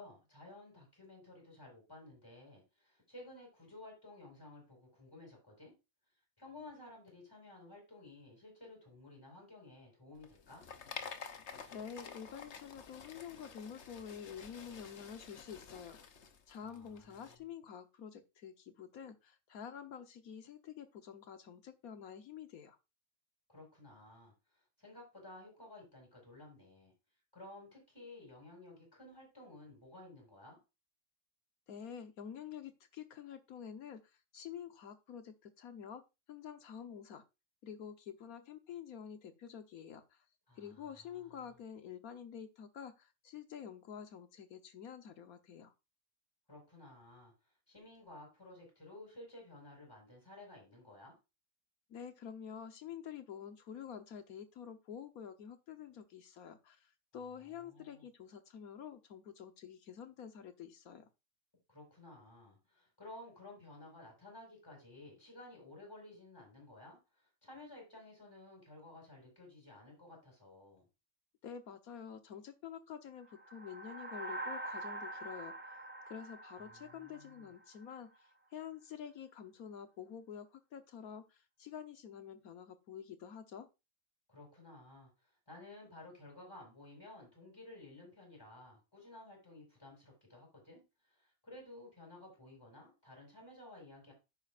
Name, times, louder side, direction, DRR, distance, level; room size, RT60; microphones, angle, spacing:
voice 1, 0.0-5.7 6.4-10.6 16.6-17.4 23.5-26.9 27.3-30.6 40.5-41.6 46.5-51.2 57.1-58.1 61.7-70.8 76.6-77.5 84.3-94.1, left 2 dB, 15° left, -2 dB, 5.5 m, -55 dB
Popcorn in bowl, 10.2-17.4, left 6 dB, 55° left, 1.2 m, -50 dB
voice 2, 11.7-16.0 16.5-22.8 31.7-34.0 34.3-36.0 36.3-37.2 37.6-40.2 40.6-45.7 51.9-61.1 71.4-75.5 76.1-78.1 78.5-83.7, left 8 dB, 90° left, 8 dB, 1.6 m, -48 dB
sound 1, 73.3-77.8, right 1 dB, 15° right, 0.3 m, -45 dB
10.5 x 8.7 x 2.5 m, 0.26 s
omnidirectional pair, 1.5 m